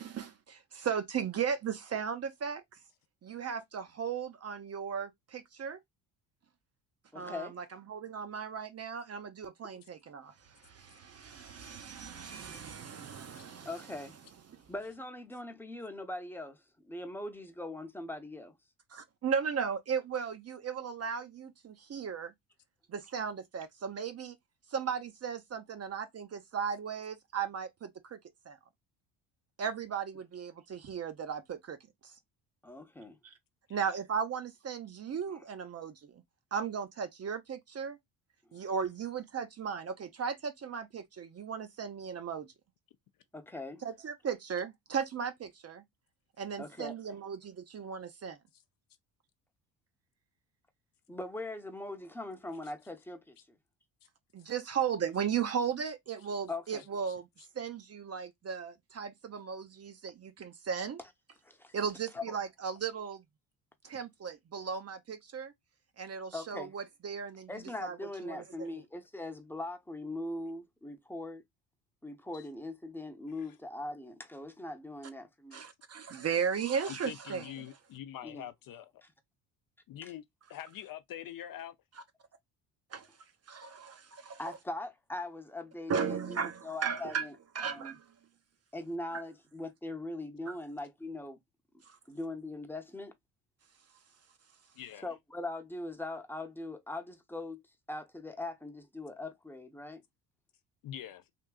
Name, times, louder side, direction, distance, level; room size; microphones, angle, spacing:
voice 1, 0.0-2.6 3.2-5.8 7.1-14.0 14.5-14.7 18.9-22.3 22.9-24.4 24.7-28.2 28.5-28.6 29.6-31.8 32.0-32.1 33.2-33.3 33.7-36.2 36.5-38.0 38.5-42.5 43.8-45.8 46.4-48.4 54.3-57.3 57.6-61.0 61.7-63.2 63.8-65.5 66.0-67.5 67.8-68.0 68.2-68.7 75.5-77.5 82.9-83.1 83.5-84.6 85.9-87.3 87.5-88.0 90.5-90.6 91.9-92.0, right 7 dB, 35° right, 0.7 m, -36 dB
voice 2, 7.1-7.6 13.6-14.2 14.7-18.6 32.6-33.2 35.3-35.4 43.3-43.8 46.6-46.9 51.1-53.6 56.5-56.8 61.4-61.7 62.1-62.4 66.3-66.7 67.5-71.4 72.0-75.6 78.2-78.5 84.4-87.3 87.7-88.0 88.7-91.4 92.1-93.1 95.0-97.6 97.9-100.0, left 2 dB, 5° left, 0.7 m, -41 dB
voice 3, 76.8-79.0 79.9-80.2 80.5-81.7 94.8-95.1 100.8-101.2, left 11 dB, 50° left, 0.6 m, -44 dB
3.6 x 2.6 x 2.2 m
supercardioid pair, 70°, 44 cm